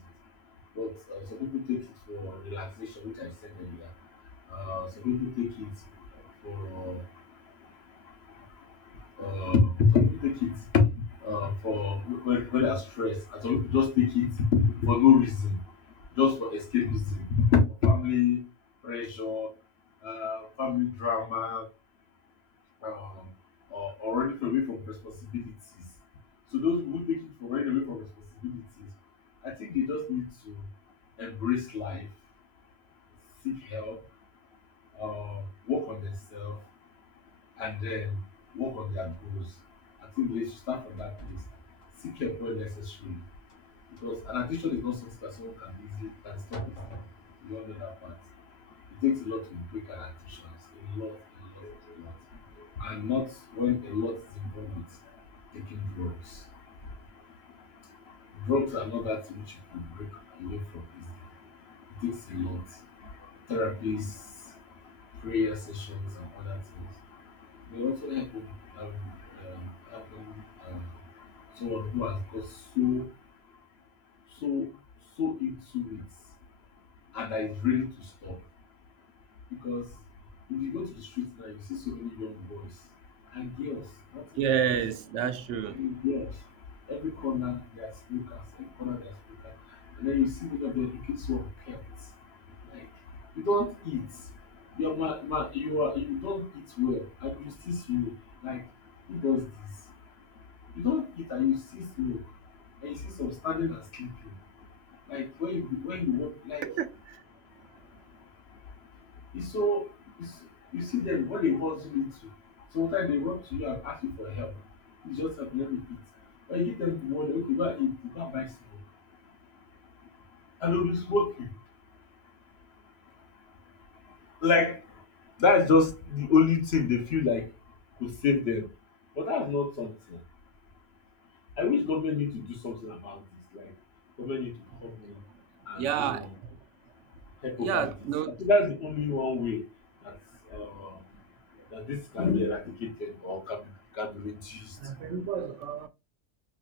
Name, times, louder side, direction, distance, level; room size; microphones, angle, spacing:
voice 1, 0.8-3.9 4.5-5.7 6.4-7.0 9.2-15.6 16.2-18.4 18.8-19.5 20.0-21.6 22.8-23.3 23.7-25.5 26.5-28.1 28.4-28.6 29.4-30.6 31.2-32.1 33.4-34.0 35.0-36.6 37.6-38.2 38.5-39.5 40.2-41.4 42.0-43.2 44.0-46.6 47.4-48.1 49.0-50.4 50.8-51.2 51.5-52.1 52.8-54.8 55.5-56.4 58.3-61.0 62.0-62.7 63.0-63.1 63.5-64.5 65.2-66.9 67.7-68.4 68.7-70.8 71.6-73.1 74.4-74.7 75.2-76.0 77.1-78.4 79.5-79.9 80.5-82.7 83.3-83.9 84.1-84.2 85.7-86.3 86.9-89.1 89.4-89.5 90.0-91.8 92.7-92.9 93.4-94.1 94.7-98.1 98.4-98.6 99.1-99.5 100.8-102.2 102.8-104.4 105.1-106.6 109.3-109.9 110.2-110.4 110.7-112.1 112.7-114.5 115.0-115.8 116.5-118.5 120.6-121.5 124.4-124.8 125.4-127.5 128.0-128.7 129.2-130.2 131.6-133.7 134.2-134.5 134.8-135.2 135.7-136.3 137.4-137.9 138.4-139.7 140.0-140.1 140.5-141.0 141.7-143.7 143.9-144.8, left 5 dB, 60° left, 1.1 m, -30 dB
sound 1, 38.0-38.1 38.5-38.6 39.1-39.3 39.7-40.0 40.3-47.6, right 1 dB, 85° left, 2.3 m, -46 dB
voice 2, 84.4-85.9 106.6-107.2 135.8-136.6 137.6-138.4 144.8-145.9, right 8 dB, 90° right, 0.9 m, -30 dB
4.9 x 2.7 x 2.3 m
omnidirectional pair, 1.2 m